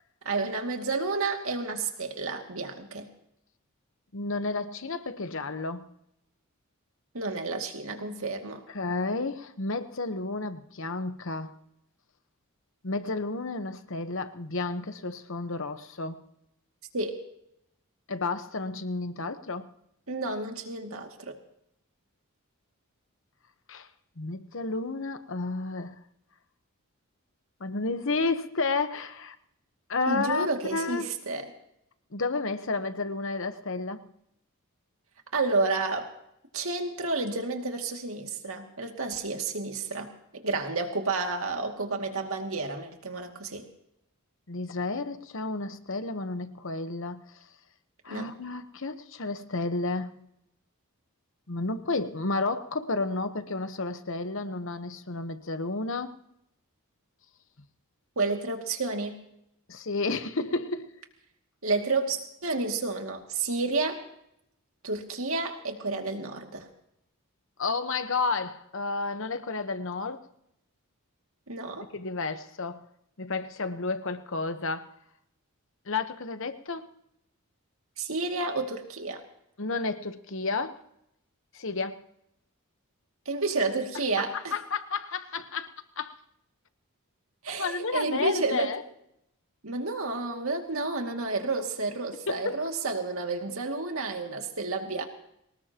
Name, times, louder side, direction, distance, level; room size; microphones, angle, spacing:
voice 1, 0.2-3.1 7.1-8.6 16.9-17.2 20.1-21.4 30.1-31.5 35.3-36.1 36.5-43.7 48.1-48.3 58.2-59.2 61.6-64.0 64.8-66.7 71.5-71.9 78.0-79.2 83.3-84.5 87.4-88.7 89.6-95.0, right 3 dB, 65° right, 2.4 m, -30 dB
voice 2, 4.1-5.9 8.7-11.5 12.8-16.2 18.1-19.7 23.7-23.9 24.2-25.9 27.6-29.4 29.9-31.1 32.1-34.1 44.5-47.4 48.0-50.2 51.5-56.2 59.7-60.9 67.6-70.2 71.9-72.9 73.2-74.9 75.9-76.9 79.6-80.8 81.5-82.0 84.2-86.1 87.6-88.8 92.3-92.6, left 3 dB, 60° left, 1.1 m, -31 dB
24.0 x 19.5 x 3.0 m
head